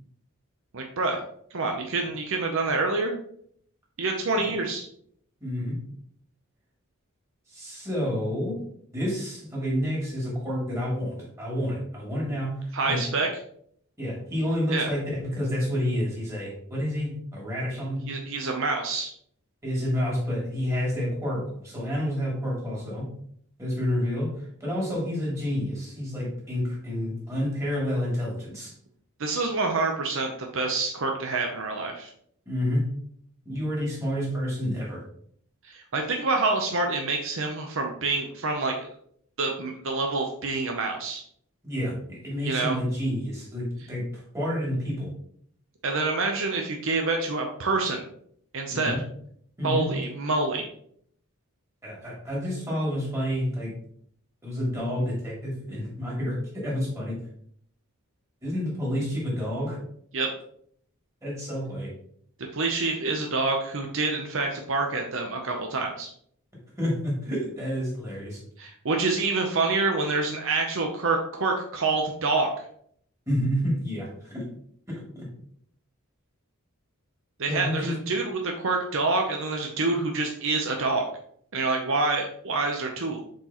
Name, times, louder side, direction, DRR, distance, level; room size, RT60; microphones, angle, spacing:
voice 1, 0.7-1.2 1.5-3.2 4.0-4.9 12.7-13.3 14.7-14.9 18.1-19.1 29.2-32.1 35.6-38.7 39.4-41.2 42.4-42.8 45.8-48.0 48.5-48.9 49.6-50.7 60.1-60.3 62.5-66.1 68.6-72.5 77.4-81.1 81.5-83.2, right 3 dB, 65° right, 2 dB, 0.8 m, -27 dB
voice 2, 5.4-5.8 7.5-13.0 14.0-18.1 19.6-23.1 23.6-28.7 32.5-32.9 33.4-35.0 41.6-45.1 48.7-49.0 49.6-49.9 51.8-53.8 54.4-57.3 58.4-59.8 61.2-61.9 66.8-68.4 73.3-74.5 74.9-75.3 77.5-78.0, equal, 15° right, -5 dB, 2.8 m, -29 dB
7.4 x 4.6 x 3.0 m, 0.64 s
head